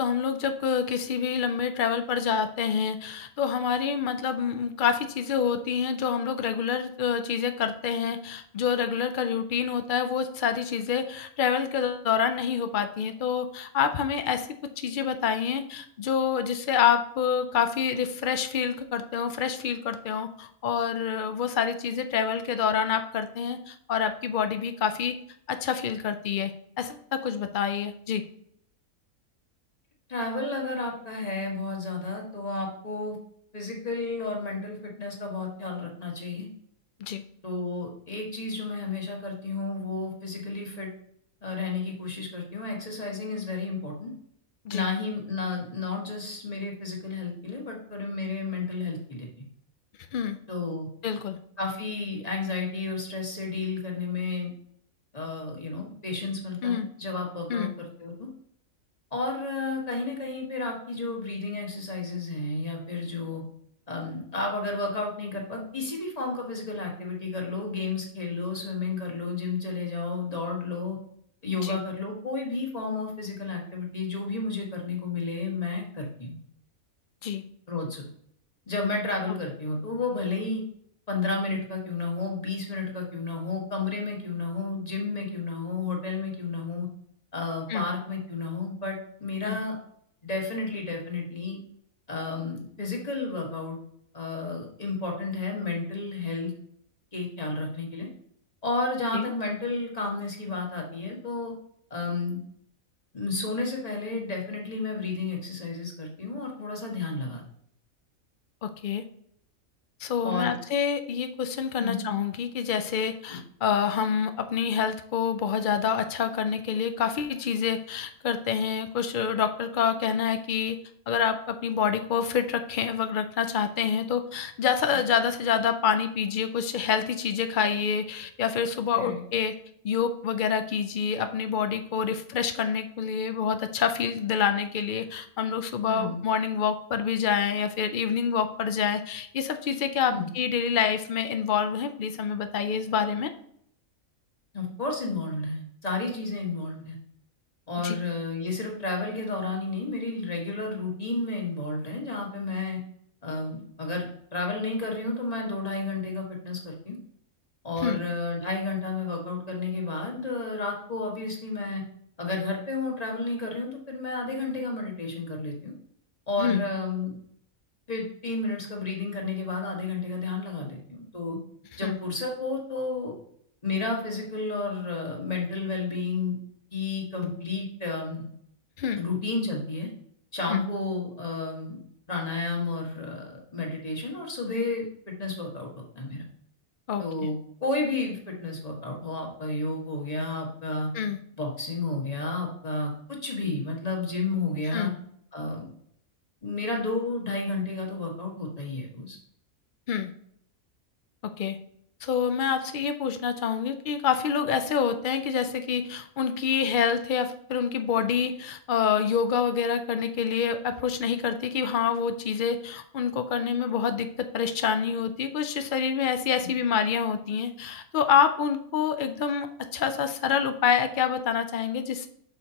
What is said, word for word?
तो हम लोग जब क किसी भी लंबे ट्रैवल पर जाते हैं, तो हमारी मतलब उम, काफ़ी चीज़ें होती हैं जो हम लोग रेगुलर अ, चीज़ें करते हैं, जो रेगुलर का रूटीन होता है, वो सारी चीज़ें ट्रैवल के दौरान नहीं हो पाती हैं। तो आप हमें ऐसी कुछ चीज़ें बताइए, जो जिससे आप काफ़ी रिफ्रेश फ़ील करते हो, फ्रेश फ़ील करते हो और वो सारी चीज़ें ट्रैवल के दौरान आप करते हैं और आपकी बॉडी भी काफ़ी अच्छा फ़ील करती है। ऐसा कुछ बताइए? जी। ट्रैवल अगर आपका है बहुत ज़्यादा, तो आपको फिज़िकल और मेंटल फिटनेस का बहुत ख़्याल रखना चाहिए। जी। तो एक चीज़ जो मैं हमेशा करती हूँ, वो फिज़िकली फिट अ, रहने की कोशिश करती हूँ। Exercising is very important. ना जी। ही ना नॉट जस्ट मेरे फिज़िकल हेल्थ के लिए, बट पर मेरे मेंटल हेल्थ के लिए भी। हुँ, तो बिल्कुल। काफ़ी एंग्ज़ायटी और स्ट्रेस से डील करने में अ, यू नो पेशेंस मिलता है, हुँ, जब आप वर्कआउट हुँ, करते हो तो। और अ, कहीं न कहीं फिर आपकी जो ब्रीदिंग एक्सरसाइज़ेज़ हैं, या फिर जो अम, आप अगर वर्कआउट नहीं कर पा किसी भी फ़ॉर्म का फ़िज़िकल एक्टिविटी कर लो, गेम्स खेल लो, स्विमिंग कर लो, जिम चले जाओ, दौड़ लो, योगा जी, कर लो, कोई भी फ़ॉर्म ऑफ फ़िज़िकल एक्टिविटी जो भी मुझे करने को मिले, मैं करती हूँ जी, रोज़ सुबह। जब मैं ट्रैवल हाँ, करती हूँ, तो वो भले ही पंद्रह मिनट का क्यों ना हो, बीस मिनट का क्यों ना हो, कमरे में क्यों ना हो, जिम में क्यों ना हो, होटल में क्यों ना हो, अ, हुँ, पार्क में क्यों ना हो, बट मेरा हुँ, डेफ़िनिटली, डेफ़िनिटली अम, फ़िज़िकल वर्कआउट अ, इम्पोर्टेंट है मेंटल हेल्थ के ख़्याल रखने के लिए। और जहाँ जी, तक मेंटल कामनेस की बात आती है, तो अम, सोने से पहले डेफ़िनिटली मैं ब्रीथिंग एक्सरसाइज़ेज़ करती हूँ और थोड़ा-सा ध्यान लगाती ओके। सो हूँ। मैं और आपसे ये क्वेश्चन करना हुँ, हुँ। चाहूँगी कि जैसे अ, हम अपनी हेल्थ को बहुत ज़्यादा अच्छा करने के लिए काफ़ी चीज़ें करते हैं। कुछ डॉक्टर का कहना है कि अगर आप अपनी बॉडी को फिट रखें व रखना चाहते हैं तो ज़्यादा ज़्यादा से ज़्यादा पानी पीजिए, कुछ हेल्थी चीज़ें खाइए या फिर सुबह उठ करेक्ट, के योग वगैरह कीजिए। अपनी बॉडी को रिफ्रेश करने के लिए, बहुत अच्छा फ़ील दिलाने के लिए हम लोग सुबह हुँ, मॉर्निंग वॉक पर भी जाएँ या फिर इवनिंग वॉक पर जाएँ। ये सब चीज़ें क्या हुँ। आपकी डेली लाइफ में इन्वॉल्व हैं? प्लीज़ हमें बताइए इस बारे में। ऑफ़ कोर्स इन्वॉल्व्ड हैं, सारी चीज़ें इन्वॉल्व्ड हैं। और जी, अ, ये सिर्फ़ ट्रैवल के दौरान ही नहीं, मेरी रेगुलर रूटीन में इन्वॉल्व्ड है, जहाँ पे मैं अ, अगर ट्रैवल नहीं कर रही हूँ, तो मैं दो ढाई घंटे का फ़िटनेस करती हूँ। हुँ, और अ, ढाई घंटा मैं वर्कआउट करने के बाद अ, रात को ऑब्वियसली मैं अगर घर पे हूँ, ट्रैवल नहीं कर रही हूँ, तो फिर मैं आधे घंटे का मेडिटेशन कर लेती हूँ। और हुँ, अम फिर तीन मिनट्स का ब्रीथिंग करने के बाद आधे घंटे का ध्यान लगा लेती हूँ। तो जब हुँ, फुर्सत हो, तो मेरा फ़िज़िकल और मेंटल वेल-बीइंग की कंप्लीट अम, हुँ, रूटीन चलती है। शाम हुँ, को अम, प्राणायाम और मेडिटेशन, और सुबह फ़िटनेस वर्कआउट होता है मेरा। ओके, तो कोई भी फ़िटनेस वर्कआउट हो, आपका योग हो गया, आपका हुँ, बॉक्सिंग हो गया, आपका कुछ भी मतलब जिम हो गया, हुँ, अ, मेरा दो ढाई घंटे का तो वर्कआउट होता ही है रोज़। हुँ। ओके। सो मैं आपसे ये पूछना चाहूँगी कि काफ़ी लोग ऐसे होते हैं कि जैसे कि उनकी हेल्थ या फिर उनकी बॉडी अ, योगा वग़ैरह करने के लिए अप्रोच नहीं करती कि हाँ, वो चीज़ें उनको करने में बहुत दिक्कत परेशानी होती है। कुछ शरीर में ऐसी-ऐसी बीमारियाँ होती हैं। तो आप उनको एकदम अच्छा-सा सरल उपाय क्या बताना चाहेंगे जिससे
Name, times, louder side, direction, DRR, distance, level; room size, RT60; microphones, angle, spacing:
voice 1, 0.0-14.5 14.8-25.2 25.5-26.5 26.8-28.2 37.0-37.2 44.7-44.9 50.1-50.4 51.0-51.4 56.6-56.9 57.5-57.7 71.6-71.8 77.2-77.4 87.7-87.9 89.4-89.6 99.1-99.3 108.6-109.0 110.0-120.8 121.1-129.6 129.8-143.3 147.8-148.0 157.8-158.0 166.4-166.7 171.8-172.0 178.8-179.0 180.5-180.6 186.9-187.3 190.9-191.2 194.7-195.0 199.9-200.1 201.4-201.6 202.0-222.1, left 7 dB, 80° left, 9 dB, 0.4 m, -27 dB
voice 2, 30.1-33.2 33.5-36.5 37.4-40.9 41.4-44.1 44.7-49.3 50.5-50.9 51.6-54.5 55.1-58.3 59.1-63.4 63.9-71.0 71.4-76.4 77.7-78.1 78.7-80.6 81.1-86.9 87.3-89.8 90.2-91.6 92.1-93.8 94.1-96.5 97.1-98.1 98.6-101.5 101.9-102.4 103.1-107.4 110.2-110.5 111.8-112.1 113.3-113.4 128.9-129.2 135.9-136.2 140.1-140.3 144.5-147.0 147.7-152.8 153.2-157.0 157.6-161.8 162.2-165.7 166.3-167.1 167.9-171.4 171.8-173.1 173.6-176.4 176.7-178.3 179.0-179.9 180.3-181.8 182.1-186.2 187.0-190.9 191.4-194.9 195.3-195.7 196.4-199.2, left 3 dB, 30° left, 0 dB, 1.6 m, -31 dB
7.7 x 6.3 x 2.9 m, 0.68 s
omnidirectional pair, 1.5 m